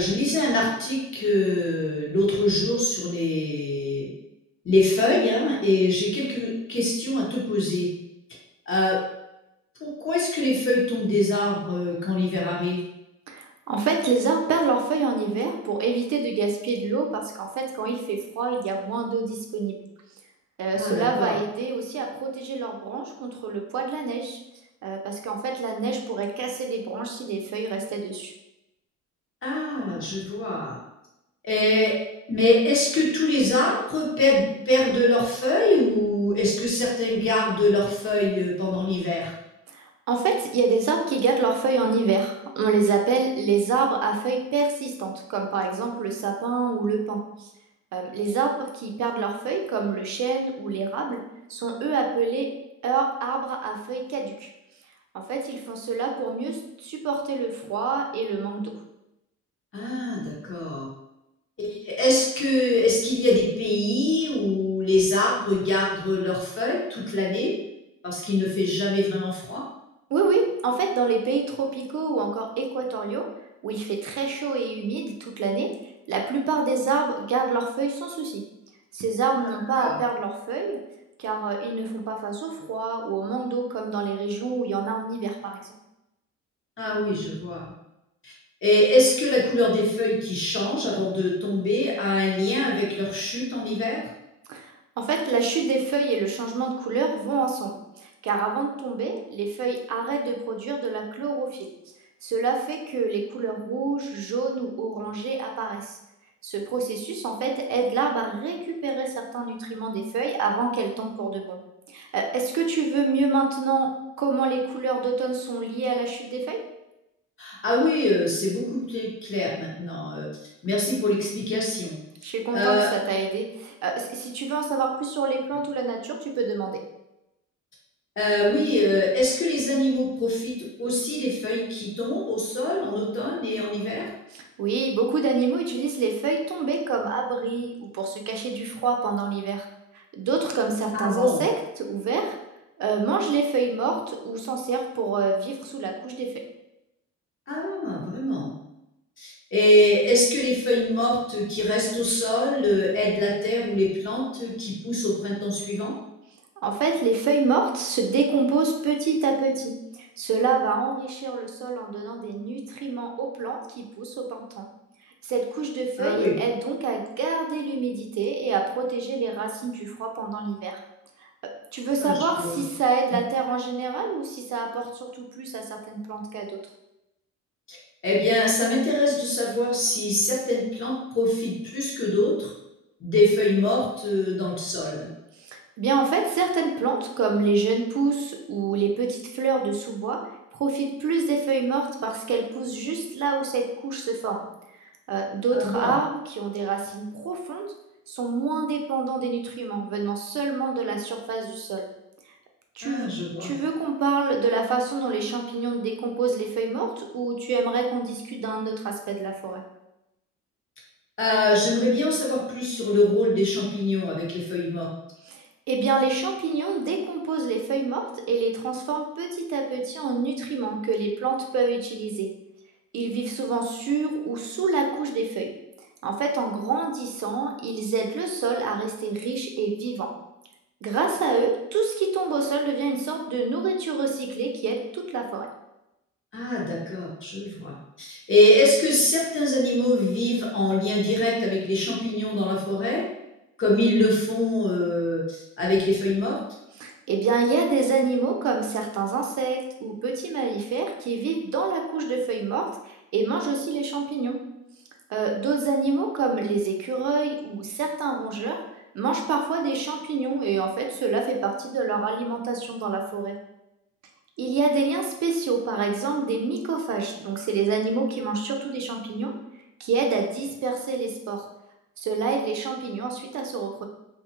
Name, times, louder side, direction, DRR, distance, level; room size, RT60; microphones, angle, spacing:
voice 1, 0.0-4.1 4.6-7.9 8.7-9.0 9.8-12.8 20.7-21.3 29.4-30.8 31.4-31.9 32.3-39.3 59.7-60.9 61.6-67.5 68.0-69.6 79.4-79.5 79.8-79.9 86.8-87.7 88.2-88.3 88.6-94.0 117.4-120.3 120.6-121.9 122.2-122.9 128.2-130.5 130.8-134.0 140.9-141.4 147.5-148.5 149.2-155.9 166.0-166.3 172.0-172.6 173.1-173.2 177.7-177.8 178.0-182.5 183.0-185.1 195.5-195.9 202.8-203.5 211.2-214.9 236.3-243.0 243.6-246.3, left 1 dB, 40° left, -3 dB, 1.1 m, -23 dB
voice 2, 13.3-19.8 20.6-24.4 24.8-28.3 39.7-47.5 47.9-51.2 51.5-52.5 52.8-54.5 55.3-58.7 70.1-73.3 73.6-75.7 76.1-78.4 78.9-80.8 81.2-85.8 94.5-101.7 102.2-106.0 106.4-111.6 111.9-113.9 114.2-116.6 122.2-126.8 134.3-139.7 139.9-142.4 142.8-146.4 156.6-159.7 160.2-164.7 165.2-170.8 171.4-176.6 185.4-185.5 185.8-190.2 190.5-194.4 195.1-197.7 198.1-201.9 202.8-203.1 203.4-209.6 215.3-222.3 222.9-225.5 226.0-230.1 230.8-235.5 246.8-254.4 255.1-258.6 258.9-263.3 264.4-269.3 269.8-271.5 272.0-273.8, right 4 dB, 65° right, 3 dB, 0.5 m, -26 dB
2.6 x 2.3 x 2.9 m, 0.88 s
cardioid pair, 90°, 30 cm